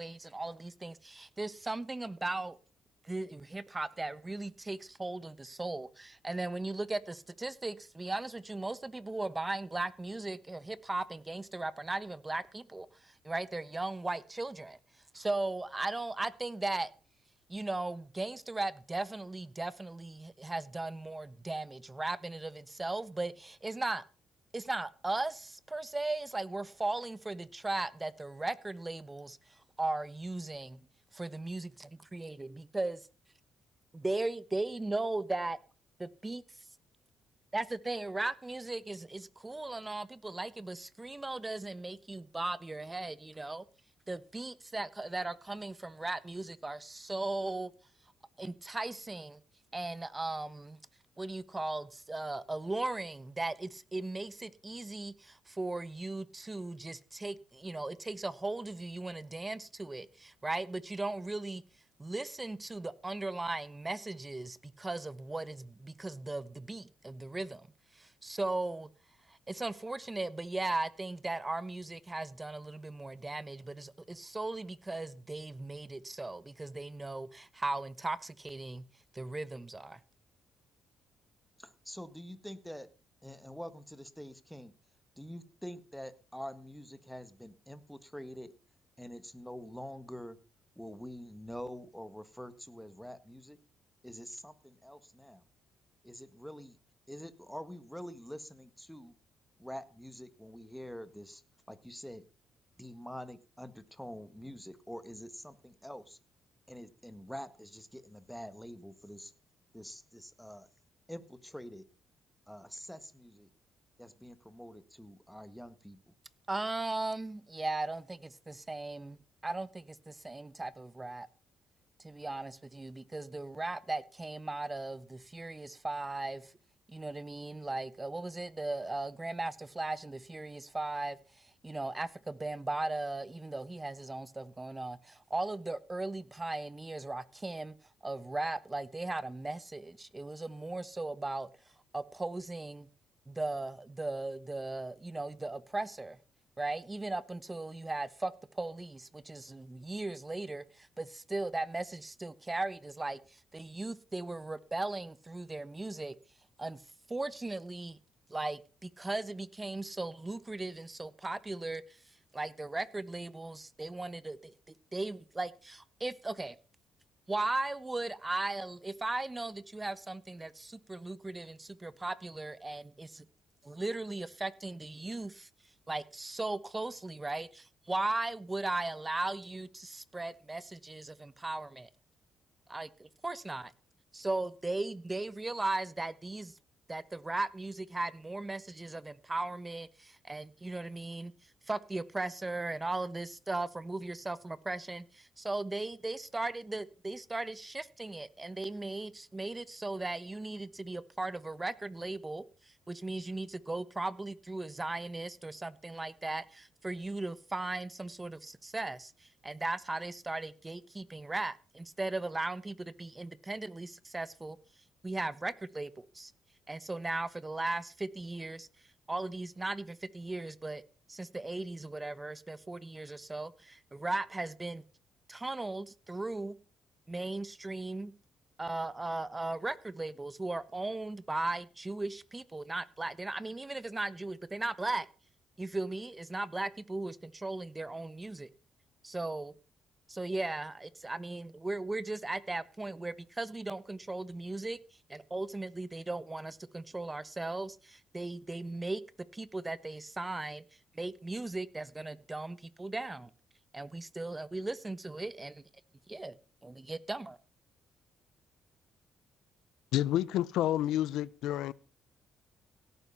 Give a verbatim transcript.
waves and all of these things. There's something about the hip-hop that really takes hold of the soul. And then when you look at the statistics, to be honest with you, most of the people who are buying black music or hip-hop and gangster rap are not even black people, right? They're young white children. So I don't, I think that, you know, gangster rap definitely, definitely has done more damage, rap in and of itself, but it's not, it's not us per se. It's like we're falling for the trap that the record labels are using for the music to be created, because they they know that the beats, that's the thing, rap music is, is cool and all, people like it, but screamo doesn't make you bob your head, you know? The beats that that are coming from rap music are so enticing and um, what do you call uh, alluring that it's it makes it easy for you to just take, you know, it takes a hold of you. You want to dance to it, right? But you don't really listen to the underlying messages because of what is because of the the beat of the rhythm. So it's unfortunate, but yeah, I think that our music has done a little bit more damage, but it's, it's solely because they've made it so, because they know how intoxicating the rhythms are. So do you think that, and welcome to the stage, King, do you think that our music has been infiltrated and it's no longer what we know or refer to as rap music? Is it something else now? Is it really, is it, are we really listening to rap music when we hear this, like you said, demonic undertone music, or is it something else? And it, and rap is just getting a bad label for this this this uh, infiltrated uh, cess music that's being promoted to our young people. Um, yeah, I don't think it's the same. I don't think it's the same type of rap, to be honest with you, because the rap that came out of the Furious Five, you know what I mean? Like, uh, what was it? The uh, Grandmaster Flash and the Furious Five, you know, Africa Bambaataa, even though he has his own stuff going on. All of the early pioneers, Rakim, of rap, like, they had a message. It was a more so about opposing the, the, the, you know, the oppressor, right? Even up until you had Fuck the Police, which is years later, but still, that message still carried. Is like the youth, they were rebelling through their music. Unfortunately, like, because it became so lucrative and so popular, like, the record labels, they wanted to, they, they, like, if, okay, why would I, if I know that you have something that's super lucrative and super popular and it's literally affecting the youth, like, so closely, right? Why would I allow you to spread messages of empowerment? Like, of course not. So they they realized that these that the rap music had more messages of empowerment and, you know what I mean, fuck the oppressor and all of this stuff, remove yourself from oppression. So they they started the they started shifting it, and they made made it so that you needed to be a part of a record label, which means you need to go probably through a Zionist or something like that for you to find some sort of success. And that's how they started gatekeeping rap. Instead of allowing people to be independently successful, we have record labels. And so now for the last fifty years, all of these, not even fifty years, but since the eighties or whatever, it's been forty years or so, rap has been tunneled through mainstream uh, uh, uh, record labels who are owned by Jewish people, not black. They're not, I mean, even if it's not Jewish, but they're not black. You feel me? It's not black people who is controlling their own music. So, so yeah, it's, I mean, we're, we're just at that point where, because we don't control the music and ultimately they don't want us to control ourselves, they, they make the people that they sign make music that's going to dumb people down. And we still, uh, we listen to it, and, and yeah, and we get dumber. Did we control music during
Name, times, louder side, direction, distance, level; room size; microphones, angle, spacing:
voice 1, 0.0-2.6 3.0-14.8 15.1-16.9 17.5-24.0 24.5-30.9 31.1-33.0 33.9-35.6 36.0-36.4 37.5-43.6 44.1-47.7 48.4-49.4 49.7-50.8 51.2-61.6 62.0-67.7 67.9-68.9 69.3-78.8 79.1-80.0 116.5-121.3 122.0-126.5 126.9-137.7 138.0-141.5 141.9-142.9 143.3-146.2 146.6-156.2 156.6-156.8 157.1-158.0 158.3-161.8 162.3-164.5 164.9-166.5 167.3-173.2 173.6-175.5 175.9-181.9 182.7-183.7 184.1-186.6 186.9-191.3 191.7-214.6 215.0-216.3 216.7-218.7 219.1-220.8 221.1-224.8 225.3-226.6 227.1-228.1 228.6-235.1 235.6-238.5 239.0-239.5 240.1-244.8 245.1-249.0 249.3-250.6 250.9-253.3 253.7-255.6 256.1-256.4 256.6-257.4, right 2 dB, 20° right, 1.1 m, -37 dB
voice 2, 81.6-82.9 83.2-84.7 85.1-88.5 89.0-90.4 90.7-93.6 94.0-95.4 96.0-96.8 97.1-99.1 99.6-101.4 101.7-102.2 102.8-106.2 106.7-109.3 109.7-110.7 111.1-111.8 112.5-113.5 114.0-116.0, equal, ahead, 1.7 m, -46 dB
voice 3, 259.9-261.7, left 12 dB, 90° left, 0.6 m, -29 dB
17.0 x 9.4 x 5.6 m
cardioid pair, 90°, 0 cm